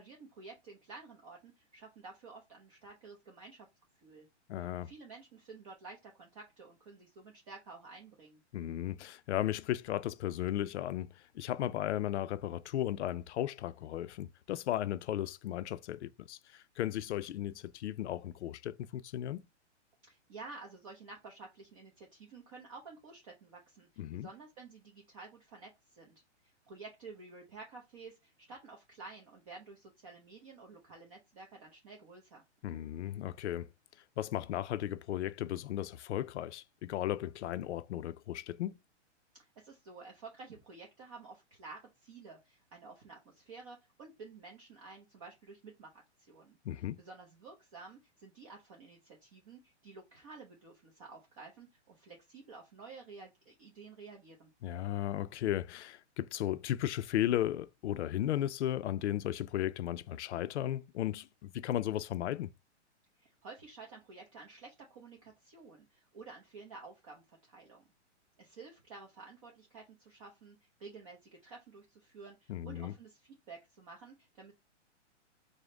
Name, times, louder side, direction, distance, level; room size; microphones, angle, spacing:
voice 1, 0.0-3.7 4.0-4.3 4.6-8.4 20.0-32.4 39.6-46.6 47.0-54.5 63.2-67.8 68.4-74.5, right 4 dB, 30° right, 0.7 m, -52 dB
voice 2, 4.5-4.9 8.5-19.5 24.0-24.3 32.6-33.7 34.2-38.8 46.6-47.0 54.6-62.5 72.5-73.0, left 12 dB, 70° left, 0.5 m, -35 dB
4.9 x 2.1 x 3.7 m
hypercardioid pair, 165°, 35 cm